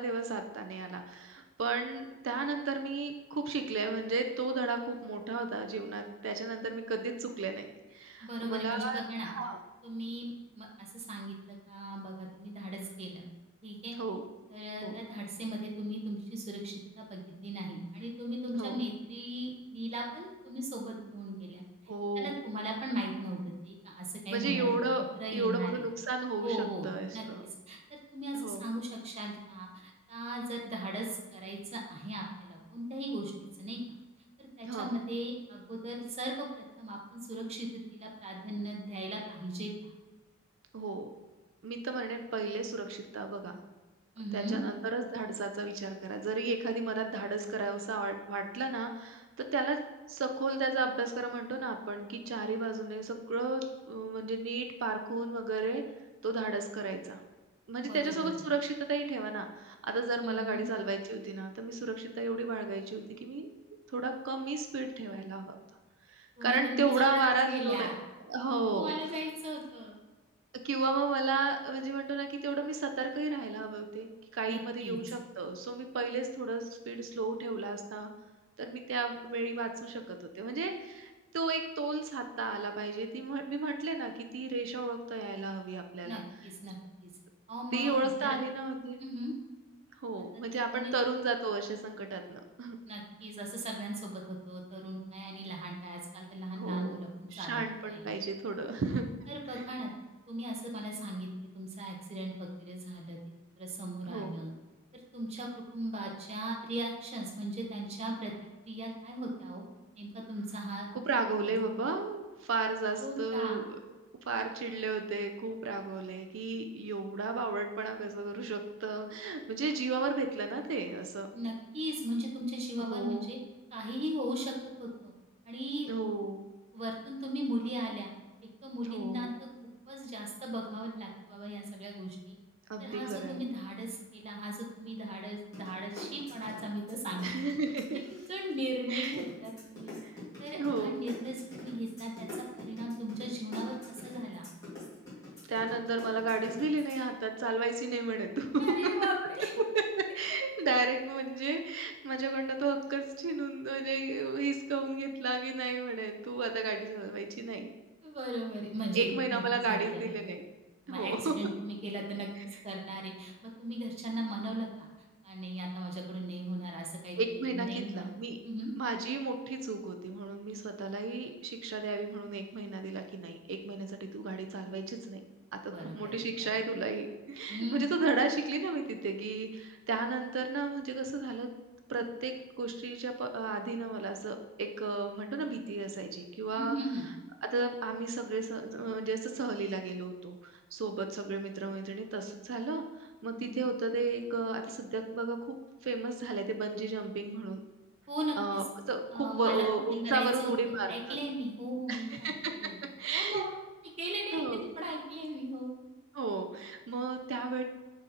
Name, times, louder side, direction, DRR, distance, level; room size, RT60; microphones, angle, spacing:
voice 1, 0.0-9.6 13.9-14.2 14.8-15.0 18.5-18.8 21.9-22.4 24.3-25.0 25.3-27.4 28.3-28.6 34.6-34.9 40.7-41.1 41.6-43.6 44.3-49.2 49.5-49.8 50.1-55.8 56.2-57.2 57.7-63.5 63.9-65.6 66.1-67.9 68.3-68.9 70.6-78.1 78.6-86.5 87.7-89.0 90.0-92.8 96.6-97.0 97.3-99.0 99.5-99.6 104.1-104.4 110.9-113.6 114.3-121.3 122.8-123.3 125.9-126.4 128.8-129.3 132.7-133.4 137.2-138.0 138.9-139.2 140.0-140.2 140.5-140.9 145.5-148.6 150.0-157.7 158.9-160.4 160.9-161.5 167.2-168.4 168.8-175.2 175.6-181.5 181.9-186.8 187.4-195.6 195.8-197.6 198.4-201.2 201.9-202.7 203.0-203.4 204.3-204.6 206.1-207.6, right 3 dB, 70° right, 6 dB, 0.5 m, -34 dB
voice 2, 8.2-9.3 9.8-13.3 13.6-13.9 14.5-21.6 22.2-24.7 25.1-25.8 26.4-27.2 27.7-33.3 33.6-33.8 34.4-39.9 44.2-44.6 57.8-58.3 60.2-60.7 66.4-68.0 68.7-69.9 74.5-75.0 86.0-87.1 87.5-88.3 89.0-89.3 90.7-90.9 92.9-97.1 97.4-98.1 99.3-99.9 100.3-101.3 101.5-103.2 103.6-104.5 104.9-108.3 108.6-109.6 110.0-110.9 111.5-111.8 113.0-113.6 121.3-123.4 123.7-125.1 125.5-125.9 126.7-128.1 128.6-129.5 129.9-132.4 132.8-137.3 138.1-140.0 140.4-142.3 142.6-144.5 148.6-149.5 158.0-160.1 160.9-162.3 162.6-164.9 165.2-168.1 168.4-168.7 175.7-176.1 176.4-176.5 177.5-177.9 186.5-187.1 193.4-193.6 198.1-198.6 199.1-199.6 200.0-200.5 200.9-202.8 203.1-203.5 204.0-205.7, right 1 dB, 30° right, 0 dB, 0.9 m, -38 dB
sound 1, 135.5-135.7 136.0-138.6 139.0-146.9, left 2 dB, 15° left, 1.9 m, -45 dB
6.3 x 3.9 x 4.2 m, 1.2 s
head